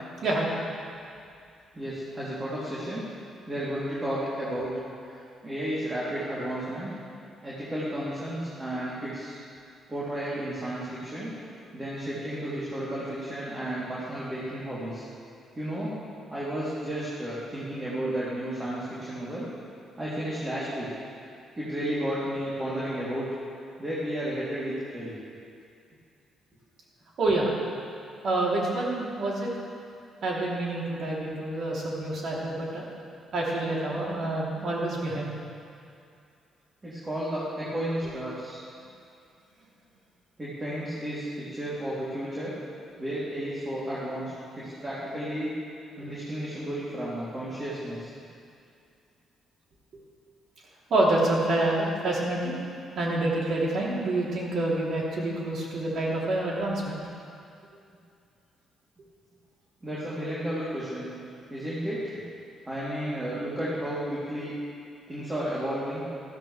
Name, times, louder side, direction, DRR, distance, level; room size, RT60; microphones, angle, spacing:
voice 1, 0.2-0.5 27.2-27.5 28.2-29.5 30.2-32.8 33.3-35.3 50.9-52.6 53.0-57.0, right 2 dB, 60° right, -4 dB, 3.2 m, -27 dB
voice 2, 1.7-3.0 3.5-4.8 5.1-6.9 7.4-9.3 9.9-11.3 11.7-15.0 15.5-16.0 16.3-19.5 20.0-20.9 21.5-23.2 23.8-25.2 36.8-38.6 40.4-42.5 43.0-45.5 46.0-48.1 59.8-61.1 61.5-62.2 62.6-64.5 65.1-66.0, right 1 dB, 20° right, -9 dB, 3.3 m, -32 dB
14.5 x 13.5 x 3.4 m, 2.4 s
cardioid pair, 90°, 0 cm